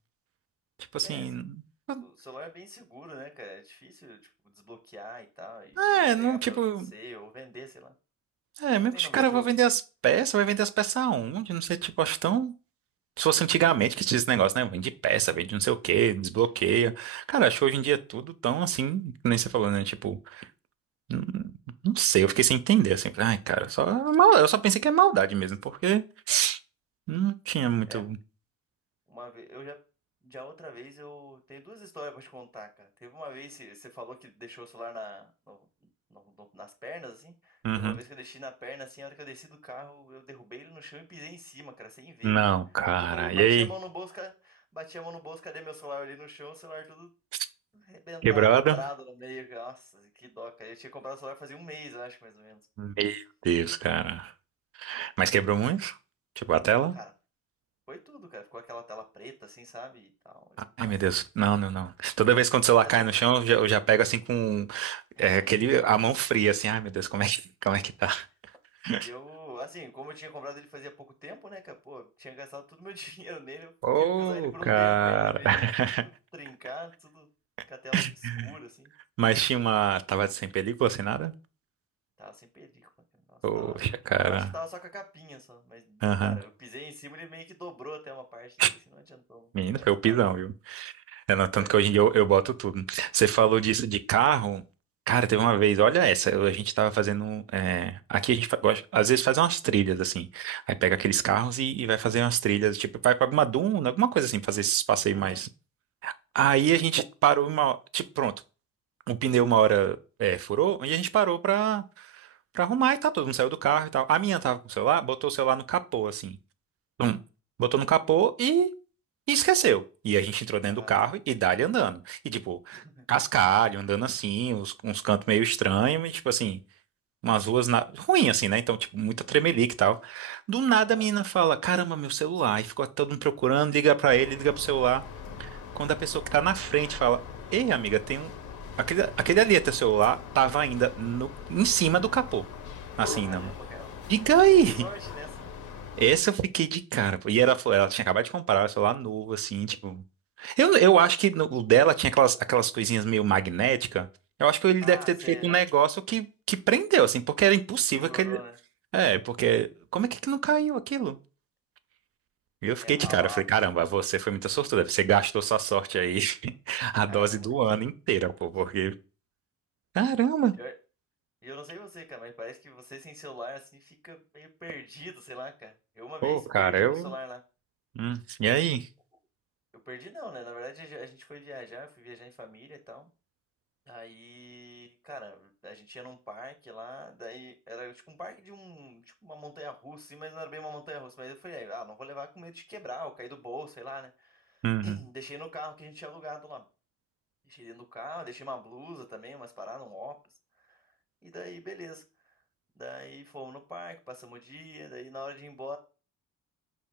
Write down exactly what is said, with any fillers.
Tipo É, ce- assim. o celular é bem seguro, né, cara? É difícil, tipo, desbloquear e tal, e É, não, entregar pra tipo. você, ou vender, sei lá. É, mesmo que Também os não caras vão vejo. vender as peças, vai vender as peças aonde? Não sei, tipo, acho tão. Se fosse antigamente que tinha esse negócio, né? Vende peça, vende não sei o quê, desbloqueia. Cara, acho que hoje em dia é tudo tão assim, que nem você falou, né? Tipo, não, não sei, eu fiquei sem entender, assim. Ai, cara, só, mal- eu só pensei que é maldade mesmo, porque não tinha muito. É, uma vez, eu já, já outra vez eu tenho duas histórias pra te contar, cara. Teve uma vez, você você falou que deixou o celular na, no- no- no- nas pernas, assim. Teve uma Uhum. vez que eu deixei na perna, assim, a hora que eu desci do carro, eu derrubei ele no chão e pisei em cima, cara, sem ver. Não, Quando eu cara, e bati a mão aí? no bolso, cara, bati a mão no bolso, cadê meu celular ali no chão, o celular tudo arrebentado, Quebrado? quebrado no meio, cara. Nossa, que dó, cara. Eu tinha comprado o celular fazia um mês, eu acho, mais ou menos. Meu Deus, cara. Mas quebrou muito? Tipo, a tela? Cara, foi tudo, cara. Ficou aquela tela preta, assim, sabe? E tal. Ai, meu Deus. Não, não, não. Toda vez quando o celular Mas cai no eu, chão, eu já, eu já pego assim com é, aquele, a mão fria, assim. Ai, meu Deus, como é que, como é que tá? E eu, assim, como eu tinha comprado ele fazia pouco tempo, né, cara? Pô, tinha gastado todo o meu dinheiro nele, eu tive que usar ele Ô, por um tempo ainda, cara. mesmo tudo trincado, tudo com a tela escura, assim. Mas tinha uma. Tava sem película, sem nada? Tava sem película, cara. Nossa, tava. Poxa, Eu acho que cara. tava só com a capinha só, mas, Aham. cara, eu pisei em cima e ele meio que dobrou até uma parte dele, assim, não adiantou, não Menino, foi o adiantou nada. pisão, viu? É, no tanto que Foi. hoje em dia eu, eu boto tudo. Você falou disso de carro. Cara, teve uma vez, olha essa, eu- a gente tava fazendo. é, aqui a gente fa- gosta, às vezes faz umas trilhas assim. Aí pega aqueles carros e, e vai fazer umas trilhas, tipo, vai pra alguma duna, alguma coisa assim, fazer esses passeios Aham. mais. Aí a gente parou uma. Tipo, pronto. O pneu uma hora é, furou e a gente parou pra, pra arrumar e tal. Todo mundo saiu do carro e tal. A minha tava com o celular, botou o celular no capô, assim. Tum. Botou no capô e, e esqueceu. E a gente entrou dentro do Ah. carro e dali andando. E tipo, cascalho, andando assim, uns, uns cantos meio estranhos, e tipo assim, umas ruas na... ruim assim, né? Então, tipo, muita tremelique e tal. Do nada a Aham. menina fala: Caramba, meu celular. E ficou todo mundo procurando, liga pra ele, liga pro celular. Quando a pessoa que tá na frente fala: Ei, amiga, tem um. Aquele, aquele ali é teu celular, tava ainda no, em cima do capô. Assim, não. Caramba, cara. Fica Que aí. sorte nessa. Essa eu fiquei de cara, pô. E ela, falou- ela tinha acabado de comprar o celular novo, assim, tipo. Eu, eu acho que no- o dela tinha aquelas, aquelas coisinhas meio magnéticas. Eu acho que ele deve Ah, ter feito um será? negócio que, que prendeu, assim, porque era impossível que Segurou, ele. né? É, porque. Como é que que não caiu aquilo? E eu É, fiquei de cara. Eu falei: a, Caramba, você foi muita sortuda. Você gastou sua sorte aí, a dose do a, ano inteira, pô, porque. Caramba! Eu, eu não sei você, cara, mas parece que você sem celular assim fica meio perdido, sei lá, cara. Eu uma Pô, vez cara, perdi meu eu. celular lá. Hum, e aí? Eu perdi não, né? Na verdade a gente foi viajar, fui viajar em família e tal. Aí, cara, a gente ia num parque lá, daí era tipo um parque de um, tipo uma montanha russa, assim, mas não era bem uma montanha russa. Mas eu falei, ah, não vou levar com medo de quebrar ou cair do bolso, sei lá, né? Uhum. Deixei no carro que a gente tinha alugado lá. Deixei dentro do carro, deixei uma blusa também, umas paradas, um óculos. E daí, beleza. Daí fomos no parque, passamos o dia, daí na hora de ir embora.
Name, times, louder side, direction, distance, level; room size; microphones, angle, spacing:
voice 1, 0.9-1.6 1.9-2.0 5.8-6.9 8.6-12.5 13.2-20.5 21.1-21.5 21.8-26.6 27.1-28.2 37.6-38.0 42.2-43.7 48.2-48.8 52.8-54.3 54.8-56.0 56.4-56.9 60.8-68.3 68.8-69.1 73.8-76.0 77.9-78.5 79.2-81.3 83.4-84.5 86.0-86.4 88.6-88.7 89.5-94.6 95.1-105.5 106.0-108.3 109.1-112.1 112.5-116.4 117.0-117.2 117.6-118.7 119.3-122.8 123.1-126.6 127.2-135.0 135.4-135.5 135.7-137.2 137.5-138.3 138.9-142.4 143.0-143.5 144.1-144.8 146.0-150.0 150.4-154.1 154.4-158.4 158.9-161.2 162.6-168.9 169.9-170.5 176.2-177.1 178.0-178.9 194.6-195.0, right 10 dB, 50° right, 0.4 m, -25 dB
voice 2, 2.0-7.9 8.8-9.5 16.3-16.8 27.9-28.0 29.1-29.8 30.2-35.7 36.1-42.3 43.0-47.1 47.7-52.6 56.9-57.1 57.9-60.9 62.8-63.0 65.2-65.6 69.0-73.7 74.0-75.7 76.3-77.3 77.7-78.9 82.2-82.9 83.3-83.8 84.2-90.3 91.5-91.7 105.1-105.4 106.4-106.5 120.7-120.9 122.7-123.0 130.8-131.1 143.1-144.1 144.5-145.5 154.8-155.6 157.9-158.6 162.8-163.4 167.1-167.5 168.5-168.6 170.6-170.7 171.4-177.4 179.9-183.1 183.9-196.7 197.5-200.2 200.6-200.8 201.2-202.0 202.8-205.8, equal, 10° right, 0.7 m, -43 dB
sound 1, 134.1-146.2, left 6 dB, 75° left, 0.7 m, -41 dB
4.8 x 2.4 x 3.6 m
cardioid pair, 90°, 30 cm